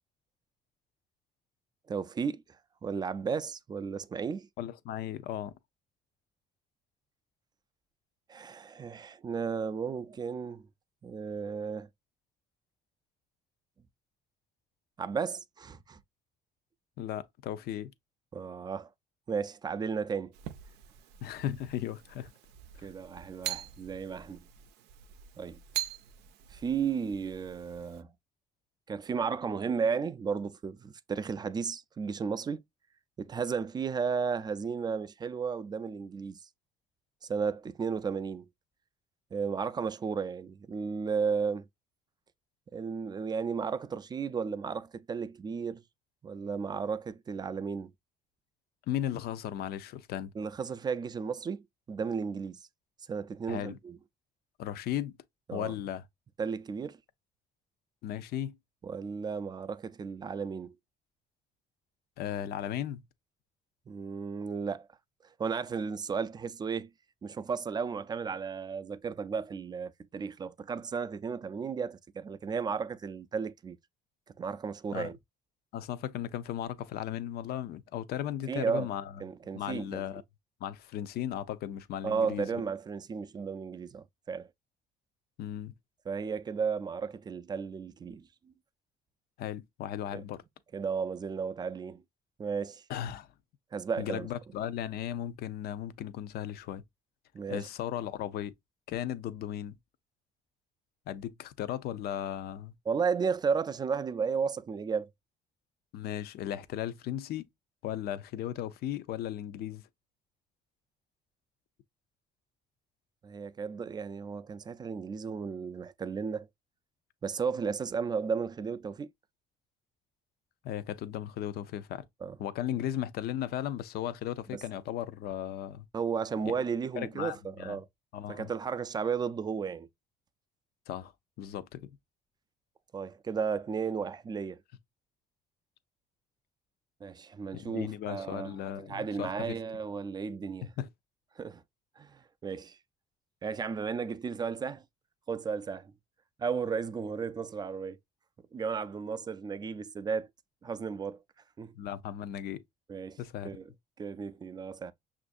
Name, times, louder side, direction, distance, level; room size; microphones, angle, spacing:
voice 1, 1.9-2.4 2.8-4.5 8.3-10.7 11.0-11.9 15.0-16.0 18.3-18.9 19.3-20.3 22.8-24.5 25.4-25.6 26.5-28.1 28.9-32.6 33.2-36.5 37.2-38.5 39.3-41.7 42.7-45.8 46.2-47.9 50.3-52.6 53.1-54.0 55.5-55.8 56.4-57.0 58.8-60.8 63.9-64.9 65.4-66.9 67.2-73.8 74.4-75.2 78.5-78.9 79.2-80.0 82.0-84.5 86.1-88.2 90.1-90.2 90.7-92.0 92.4-92.8 93.7-94.3 97.3-97.7 102.9-105.1 113.2-116.5 117.2-119.1 122.2-122.4 125.9-127.9 128.3-129.9 132.9-134.6 137.0-140.7 141.4-141.6 142.0-142.8 143.4-144.8 145.3-145.9 146.4-148.0 148.5-150.3 150.6-151.2 151.6-151.7 152.9-153.2 153.4-153.7 154.0-154.9, right 6 dB, 25° right, 0.3 m, -34 dB
voice 2, 4.6-5.5 17.0-17.9 21.2-22.3 22.8-22.9 48.9-50.3 53.5-53.8 54.6-55.1 55.5-56.1 58.0-58.6 62.2-63.0 74.9-75.1 75.7-79.1 79.5-80.2 80.6-82.5 85.4-85.7 89.4-90.4 92.9-93.3 94.0-96.8 97.5-98.5 98.9-99.8 101.1-102.7 105.9-107.5 107.8-109.8 120.6-122.1 122.4-125.9 126.4-126.5 127.0-127.8 128.1-128.5 130.9-131.1 131.4-131.9 137.5-139.6 140.8-140.9 151.7-152.6 153.2-153.5, left 11 dB, 70° left, 0.5 m, -36 dB
sound 1, 20.3-28.0, right 13 dB, 85° right, 0.5 m, -43 dB
6.0 x 2.5 x 2.4 m
cardioid pair, 110°, 17 cm